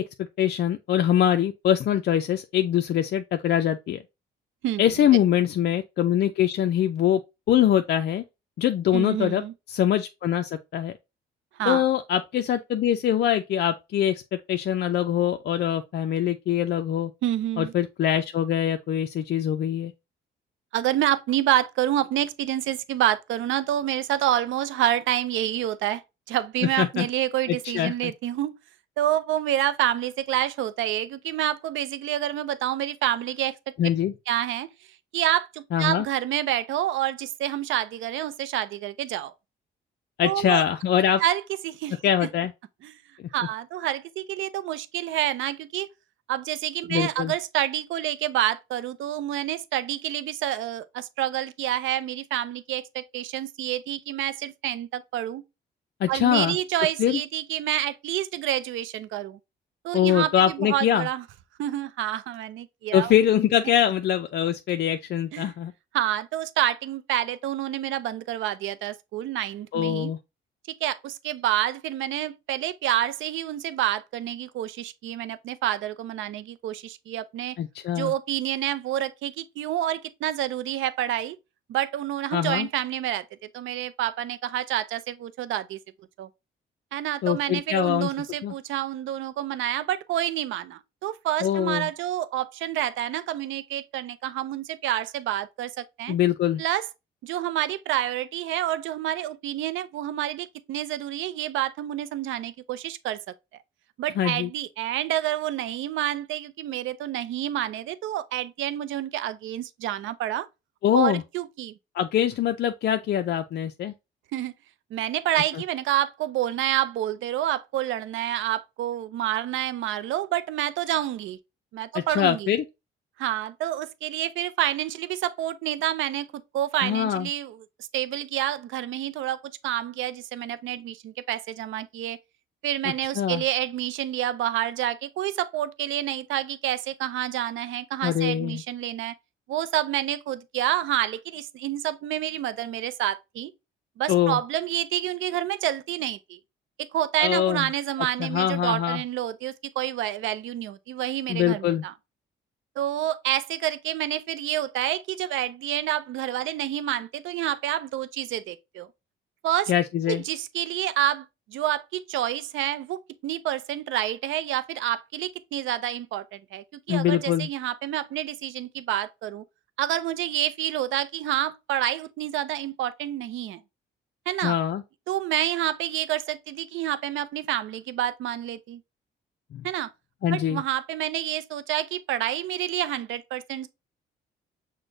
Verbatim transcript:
Expectation और हमारी personal choices एक दूसरे से टकरा जाती है। हुँ, ऐसे बिल मोमेंट्स में कम्युनिकेशन ही वो पुल होता है जो हुँ, दोनों तरफ हुँ। समझ बना सकता है। तो हाँ। आपके साथ कभी ऐसे हुआ है कि आपकी एक्सपेक्टेशन अलग हो और फैमिली की अलग हो हुँ, और हुँ। फिर क्लैश हो गया या कोई ऐसी चीज़ हो गई है? अगर मैं अपनी बात करूँ, अपने एक्सपीरियंसेस की बात करूँ ना, तो मेरे साथ ऑलमोस्ट हर टाइम यही होता है। जब भी मैं अपने लिए कोई अच्छा। डिसीज़न लेती हूँ, तो वो मेरा फैमिली से क्लैश होता ही है, क्योंकि मैं आपको बेसिकली अगर मैं बताऊँ मेरी फैमिली की हाँ एक्सपेक्टेशन जी। क्या है, कि आप हाँ, चुपचाप हाँ। घर में बैठो और जिससे हम शादी करें, उससे शादी करके जाओ। अच्छा तो और आप हर किसी के तो क्या लिए होता है? हाँ, तो हर किसी के लिए तो मुश्किल है ना, क्योंकि अब जैसे कि मैं बिल्कुल। अगर स्टडी को लेके बात करूँ, तो मैंने स्टडी के लिए भी स अ, स्ट्रगल किया है। मेरी फैमिली की एक्सपेक्टेशंस ये थी कि मैं सिर्फ टेंथ तक पढूँ और अच्छा, मेरी तो चॉइस फिर? ये थी कि मैं एटलीस्ट ग्रेजुएशन करूँ। तो ओह! यहाँ तो पे भी आपने बहुत किया? बड़ा हाँ, हाँ, मैंने तो किया। फिर उनका क्या मतलब अ, उस पे रिएक्शन था? हाँ, तो स्टार्टिंग पहले तो उन्होंने मेरा बंद करवा दिया था स्कूल नाइंथ में ही, ओह! ठीक है? उसके बाद फिर मैंने पहले प्यार से ही उनसे बात करने की कोशिश की, मैंने अपने फादर को मनाने की कोशिश की, अपने अच्छा। जो ओपिनियन है वो रखे कि क्यों और कितना ज़रूरी है पढ़ाई। बट उन्होंने हम हाँ, हाँ। जॉइंट फैमिली में रहते थे, तो मेरे पापा ने कहा चाचा से पूछो, दादी से पूछो। है ना? तो तो मैंने फिर फिर क्या हुआ उन उनसे दोनों से पूछा? पूछा, उन दोनों को मनाया, बट कोई नहीं माना। तो फर्स्ट ओह! हमारा जो ऑप्शन रहता है ना कम्युनिकेट करने का, हम उनसे प्यार से बात कर सकते हैं। बिल्कुल। प्लस जो हमारी प्रायोरिटी है और जो हमारे ओपिनियन है वो हमारे लिए कितने ज़रूरी है, ये बात हम उन्हें समझाने की कोशिश कर सकते हैं। बट हाँ एट जी। द एंड अगर वो नहीं मानते, क्योंकि मेरे तो नहीं माने थे, तो एट द एंड मुझे उनके अगेंस्ट जाना पड़ा। और ओह! क्योंकि अगेंस्ट मतलब क्या किया था आपने ऐसे? मैंने पढ़ाई की, मैंने कहा आपको बोलना है आप बोलते रहो, आपको लड़ना है, आपको मारना है मार लो, बट मैं तो जाऊँगी, मैं तो अच्छा, पढ़ूँगी। फिर? हाँ, तो उसके लिए फिर फाइनेंशियली भी सपोर्ट नहीं था, मैंने खुद को हाँ, फाइनेंशियली स्टेबल किया, घर में ही थोड़ा कुछ काम किया जिससे मैंने अपने एडमिशन के पैसे जमा किए। फिर मैंने अच्छा। उसके लिए एडमिशन लिया बाहर जाके, कोई सपोर्ट के लिए नहीं था कि कैसे कहाँ जाना है, कहाँ से अरे! एडमिशन लेना है, वो सब मैंने खुद किया। हाँ, लेकिन इस इन सब में मेरी मदर मेरे साथ थी। बस ओह! प्रॉब्लम ये थी कि उनके घर में चलती नहीं थी। एक होता है ना ओह! पुराने अच्छा, ज़माने में हाँ, जो हाँ, डॉटर हाँ। इन लॉ होती है उसकी कोई वै वैल्यू नहीं होती, वही मेरे घर में बिल्कुल। था। तो ऐसे करके मैंने फिर ये होता है कि जब एट द एंड आप घरवाले नहीं मानते, तो यहाँ पे आप दो चीज़ें देखते हो। फर्स्ट क्या कि चीज़ें? जिसके लिए आप जो आपकी चॉइस है वो कितनी परसेंट राइट है या फिर आपके लिए कितनी ज़्यादा इम्पोर्टेंट है। क्योंकि अगर जैसे बिल्कुल। यहाँ पे मैं अपने डिसीज़न की बात करूँ, अगर मुझे ये फ़ील होता कि हाँ, पढ़ाई उतनी ज़्यादा इम्पोर्टेंट नहीं है, है ना? हाँ, तो मैं यहाँ पे ये कर सकती थी कि यहाँ पे मैं अपनी फैमिली की बात मान लेती। है ना? हाँ बट जी। वहाँ पे मैंने ये सोचा कि पढ़ाई मेरे लिए हंड्रेड परसेंट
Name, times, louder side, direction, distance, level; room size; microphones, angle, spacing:
voice 1, 0.0-4.0 4.8-7.2 7.5-8.2 8.6-9.4 9.7-10.9 11.7-17.1 17.6-19.9 26.8-27.1 27.5-28.1 33.8-34.1 35.7-36.1 40.2-41.2 42.0-42.5 43.2-43.3 46.9-47.3 56.0-56.6 57.0-57.2 59.9-61.1 62.9-65.7 69.7-70.2 77.6-78.1 82.3-82.7 87.2-88.1 88.4-88.5 91.4-91.9 96.1-96.6 104.2-104.5 110.8-111.2 111.9-113.9 115.5-115.6 121.9-122.6 126.8-127.3 132.8-133.4 138.0-138.6 144.1-144.4 147.2-147.7 148.2-149.0 151.3-151.8 159.7-160.2 166.9-167.5 174.4-174.8 179.5-179.6 180.2-180.6, left 10 dB, 60° left, 0.4 m, -23 dB
voice 2, 4.6-5.1 8.9-9.5 11.6-11.8 17.2-17.7 20.7-26.0 26.3-28.5 29.0-33.6 34.3-34.7 35.1-39.3 40.2-40.6 41.2-42.0 42.8-42.9 43.3-45.9 46.3-55.4 56.1-59.4 59.8-61.2 61.6-63.2 65.3-65.5 65.9-70.1 70.8-77.6 77.9-81.4 81.7-83.2 83.5-85.8 86.2-86.3 86.9-96.2 96.6-96.9 97.2-103.2 104.0-110.5 110.9-111.7 114.3-114.5 114.9-121.4 121.7-122.5 123.2-127.6 127.9-132.2 132.6-139.1 139.5-143.5 144.0-146.4 146.8-151.9 152.8-158.9 159.4-159.7 160.1-169.4 169.8-173.6 174.3-174.6 175.1-178.8 179.6-179.9 180.3-183.7, right 12 dB, 80° right, 0.5 m, -28 dB
6.3 x 2.2 x 3.8 m
cardioid pair, 90°, 20 cm